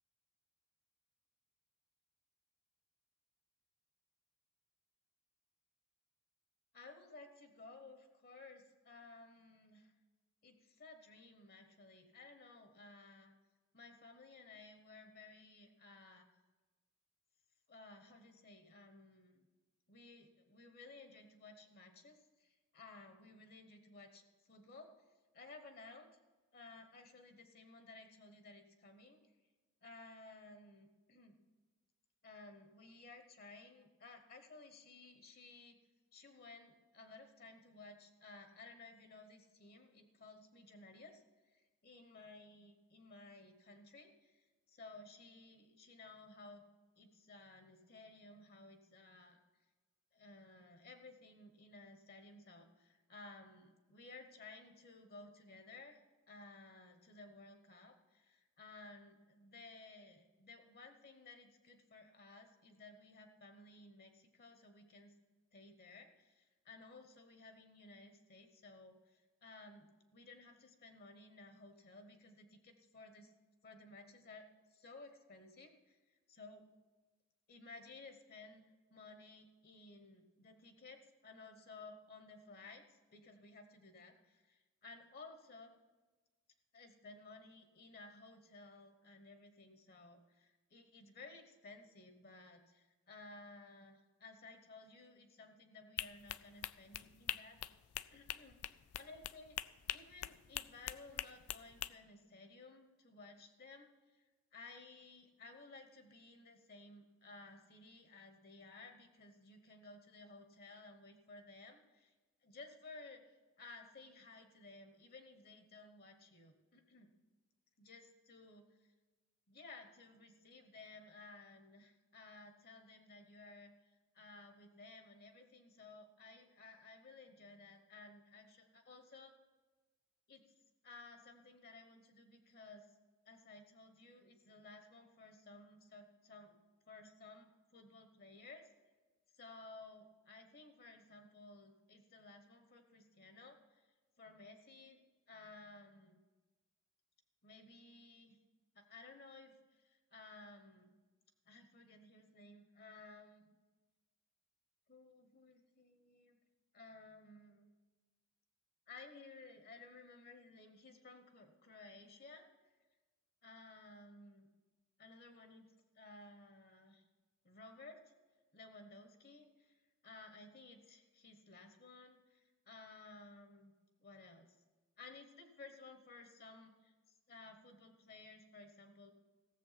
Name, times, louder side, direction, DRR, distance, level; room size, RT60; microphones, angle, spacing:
voice 1, 6.7-9.9 10.4-13.4 13.7-16.3 17.7-19.5 19.9-24.9 25.3-26.2 26.5-29.2 29.8-31.4 32.2-35.8 36.1-46.6 47.0-49.4 50.1-56.0 56.3-65.1 65.5-73.3 73.6-76.7 77.5-78.6 78.9-85.7 86.7-97.6 98.1-98.6 98.9-99.6 99.9-104.2 104.5-112.1 112.4-113.2 113.6-117.1 117.8-118.9 119.5-123.7 124.1-129.3 130.3-130.4 130.8-132.9 133.3-136.6 136.9-138.7 139.3-143.8 144.2-145.0 145.3-146.2 147.4-148.4 148.7-151.0 151.5-153.5 154.9-156.4 156.7-157.7 158.9-162.5 163.4-164.5 165.0-167.0 167.4-168.0 168.5-169.8 170.0-173.7 174.0-174.5 175.0-179.1, left 3 dB, 45° left, 7 dB, 1.0 m, -57 dB
sound 1, 96.0-101.9, left 13 dB, 70° left, 0.4 m, -44 dB
16.0 x 7.4 x 5.8 m, 1.2 s
head